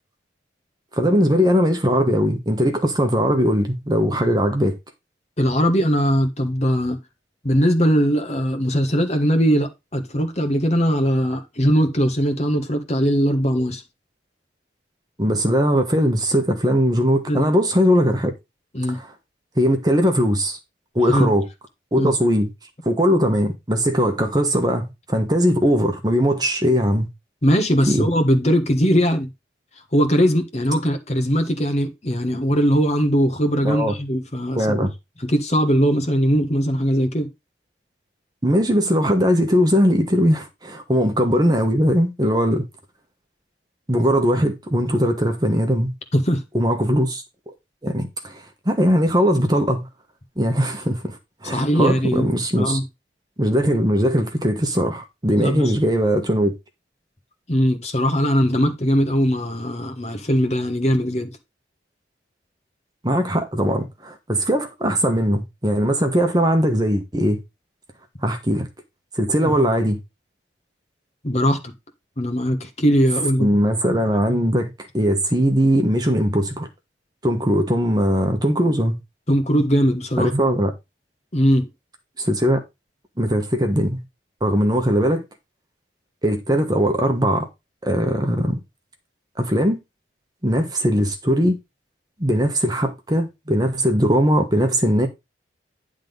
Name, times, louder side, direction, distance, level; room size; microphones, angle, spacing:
voice 1, 1.0-4.8 15.2-18.3 18.9-19.0 19.6-20.6 20.9-21.5 21.9-22.5 22.8-27.1 27.9-28.1 33.6-33.9 34.5-34.9 38.4-42.6 43.9-45.9 46.5-47.2 47.8-48.4 48.7-49.9 50.4-51.2 51.4-52.8 53.4-56.5 63.0-67.4 68.2-68.7 69.2-70.0 73.4-76.7 77.2-78.9 80.2-80.7 82.2-82.6 83.2-84.0 84.4-85.2 86.2-87.5 87.8-88.6 89.4-89.8 90.4-91.6 92.2-95.1, equal, 20° right, 1.2 m, -20 dB
voice 2, 5.4-7.0 7.4-13.8 17.3-17.5 18.7-19.0 21.1-21.3 22.0-22.1 27.4-29.3 29.9-34.7 35.2-37.3 46.1-46.4 51.4-52.3 52.5-52.8 55.3-55.7 57.5-61.3 69.4-69.6 71.2-71.7 72.2-73.5 79.3-80.3 81.3-81.7, equal, 35° left, 1.4 m, -20 dB
9.9 x 3.8 x 5.3 m
head